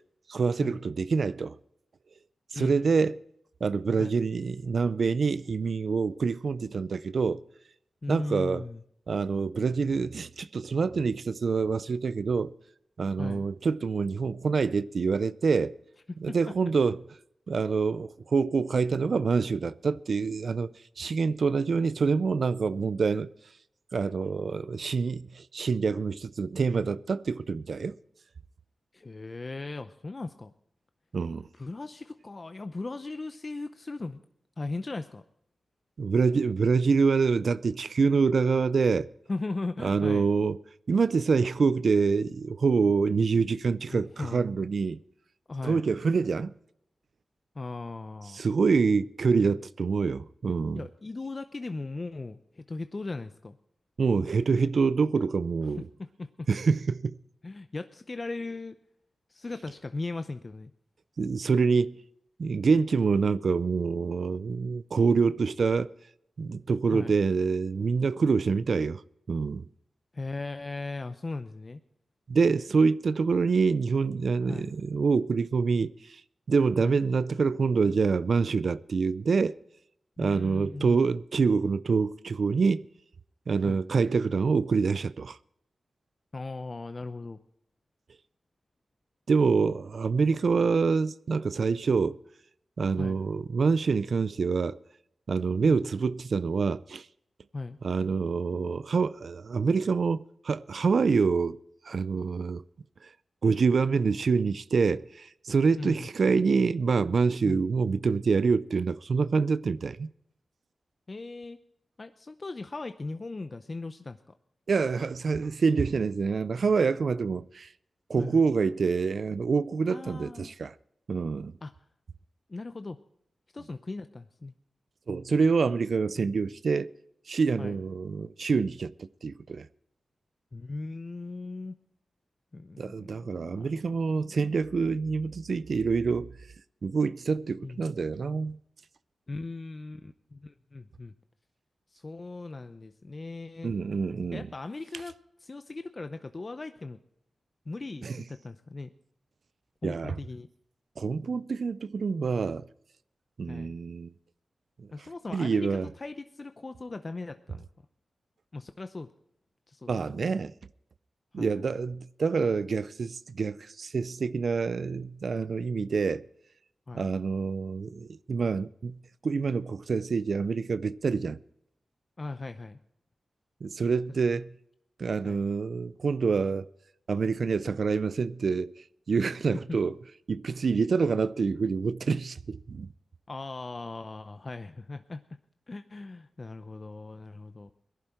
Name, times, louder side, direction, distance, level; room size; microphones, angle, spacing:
voice 1, 0.3-1.6 2.5-3.1 3.6-7.4 8.1-8.6 9.1-12.5 13.0-15.7 16.2-17.0 17.5-23.3 23.9-28.0 31.1-31.5 36.0-39.1 39.8-40.6 40.9-45.0 45.6-46.5 48.3-50.8 54.0-55.9 56.5-57.2 61.2-62.0 62.4-65.9 66.4-69.0 69.3-69.7 72.3-76.2 76.5-79.6 80.2-82.9 83.5-85.4 89.3-92.2 92.8-94.8 95.3-97.1 97.8-101.6 101.8-102.6 103.0-103.1 103.4-110.1 114.7-117.7 118.1-120.7 121.1-121.5 125.1-126.9 127.3-129.7 132.8-136.3 136.8-138.6 143.6-144.5 148.0-148.2 149.8-150.2 151.0-152.6 153.4-154.1 154.8-154.9 155.3-155.9 159.9-160.5 161.3-166.3 166.9-169.0 169.2-171.4 173.6-174.5 175.0-176.7 177.1-178.7 179.1-179.9 180.3-182.9, right 5 dB, 70° right, 0.4 m, -26 dB
voice 2, 2.5-2.9 4.0-4.2 8.0-8.8 13.2-13.5 16.3-16.5 28.9-30.5 31.5-34.2 34.6-35.2 39.3-40.3 43.9-44.4 45.5-45.9 47.5-48.4 50.7-53.6 56.0-56.5 57.4-58.8 59.3-60.7 66.9-67.1 70.1-71.8 74.5-74.7 76.8-77.0 80.2-81.1 83.6-83.8 86.3-87.4 93.0-93.2 95.6-95.8 97.5-97.8 105.8-106.1 107.4-107.6 111.1-111.6 112.0-114.3 118.2-118.4 119.9-120.6 121.6-121.7 122.5-123.0 123.5-124.5 127.6-127.8 130.5-131.8 132.5-134.6 137.6-137.9 139.3-141.1 141.9-143.7 144.3-145.2 145.4-147.0 147.7-148.9 149.8-150.5 153.5-153.7 154.9-155.7 156.0-157.7 158.5-159.1 159.7-159.9 161.3-161.6 166.9-167.1 172.2-172.8 175.3-175.4 179.7-179.8 181.1-181.3 183.3-185.2 185.7-187.9, left 3 dB, 45° left, 0.7 m, -38 dB
17.5 x 11.5 x 4.5 m
cardioid pair, 45°, 0 cm